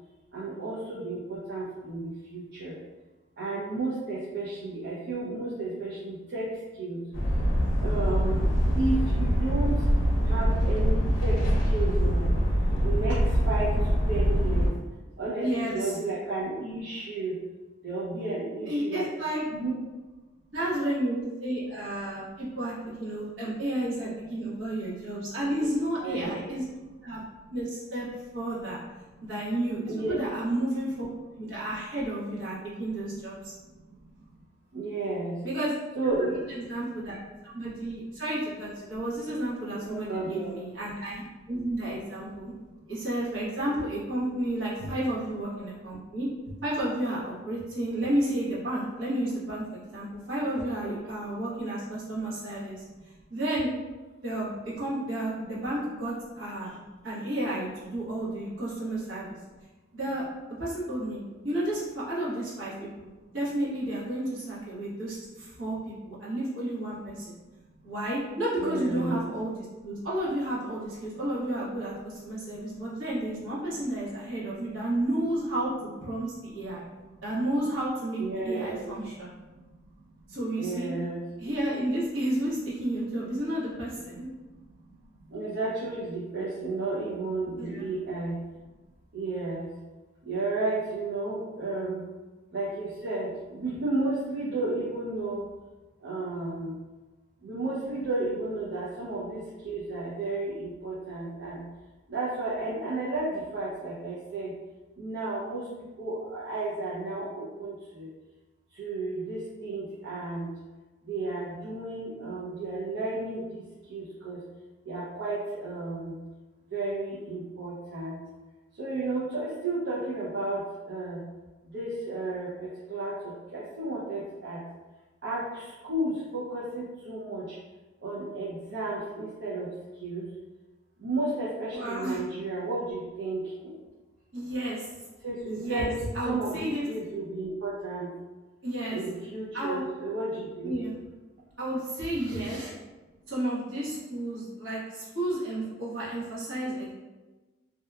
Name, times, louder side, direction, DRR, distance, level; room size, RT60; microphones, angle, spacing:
voice 1, 0.3-2.8 3.4-7.0 7.8-8.4 8.7-9.8 10.2-12.3 12.8-14.7 15.2-17.4 17.8-19.0 19.5-19.7 25.6-25.7 26.0-26.3 29.9-30.2 34.7-35.4 35.9-36.4 39.7-40.5 44.8-44.9 68.6-69.2 78.2-78.9 80.5-81.2 85.3-88.4 89.1-89.7 90.2-92.0 92.5-95.4 96.0-96.8 97.4-101.6 102.1-104.5 105.0-105.7 106.0-108.1 108.7-110.5 111.0-113.6 113.9-114.4 114.9-116.1 116.7-118.2 118.8-121.2 121.7-124.6 125.2-127.6 128.0-129.7 130.0-130.3 131.0-133.5 135.2-138.1 138.9-140.8 142.0-142.7, right 2 dB, 60° right, -8 dB, 0.5 m, -33 dB
sound 1, 7.1-14.7, equal, 75° left, 0.5 m, -24 dB
voice 2, 15.4-15.9 18.7-19.4 20.5-26.6 27.0-27.2 27.5-28.1 28.3-28.8 29.2-31.1 31.4-33.5 35.4-35.7 36.1-37.2 37.5-42.5 42.9-46.3 46.6-52.7 53.3-53.7 54.2-56.8 57.0-59.3 59.9-60.2 60.6-67.4 67.8-75.7 76.0-76.8 77.2-79.3 80.3-80.9 81.4-84.3 87.6-87.9 131.7-132.2 134.3-134.9 135.5-136.9 138.6-139.0 139.5-139.8 140.6-141.0 141.6-142.7 143.3-146.9, right 1 dB, 85° right, -7 dB, 1.0 m, -32 dB
2.7 x 2.2 x 2.3 m, 1.2 s
head